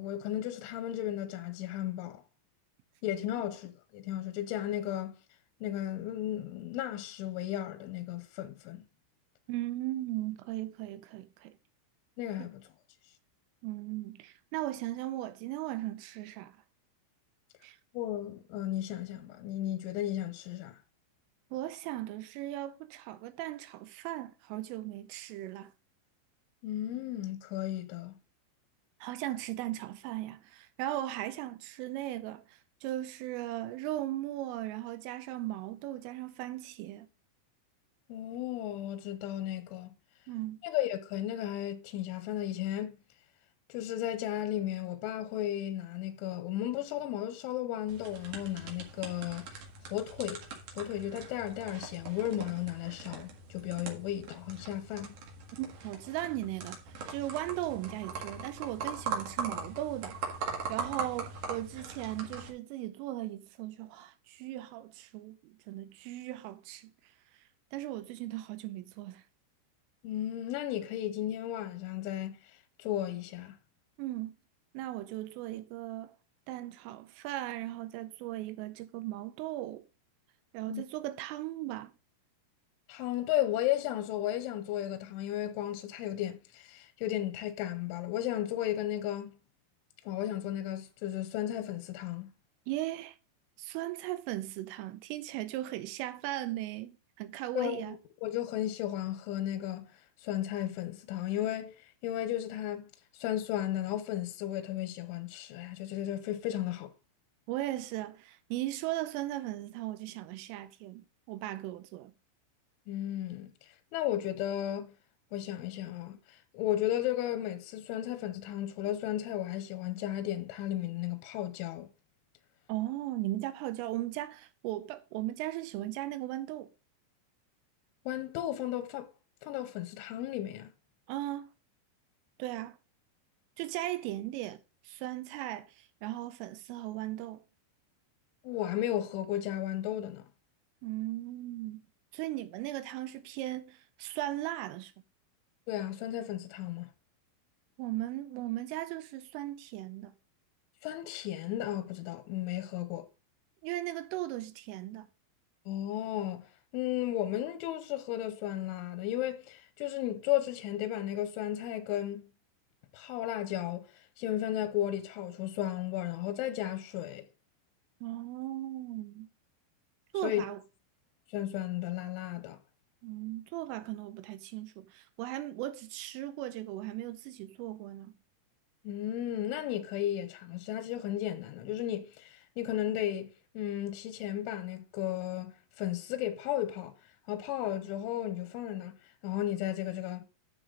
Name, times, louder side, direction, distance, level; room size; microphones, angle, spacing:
voice 1, 0.0-2.2 3.0-5.2 5.6-8.9 12.2-12.7 17.9-20.8 26.6-28.2 38.1-39.9 40.6-42.9 43.7-49.6 49.9-50.4 50.8-55.2 70.0-73.6 80.7-80.8 82.9-89.3 90.0-92.3 97.5-99.9 100.2-101.7 102.0-102.9 103.1-106.9 112.9-114.9 115.3-121.9 128.1-129.1 129.4-130.7 138.4-140.2 145.7-146.9 150.8-153.1 155.7-156.5 156.7-162.2 162.9-167.2 170.2-170.4 171.3-172.6 178.8-186.9 187.3-188.9 189.2-190.2, left 13 dB, 85° left, 3.1 m, -34 dB
voice 2, 9.5-11.6 12.4-12.5 13.6-16.6 17.6-17.8 21.5-25.7 29.0-37.1 40.3-40.6 55.6-56.8 57.1-60.2 60.7-66.9 67.7-69.2 74.0-74.4 74.8-76.2 76.5-79.9 80.5-81.9 92.7-93.2 93.6-98.0 107.5-112.1 122.7-126.7 131.1-131.5 132.4-132.8 133.6-137.4 140.8-141.9 142.1-144.9 147.8-150.2 153.6-155.1 168.0-169.3 170.1-170.6 173.0-178.2, right 15 dB, 90° right, 3.4 m, -37 dB
sound 1, 47.9-62.5, right 5 dB, 55° right, 2.3 m, -41 dB
10.0 x 6.9 x 3.8 m
omnidirectional pair, 5.7 m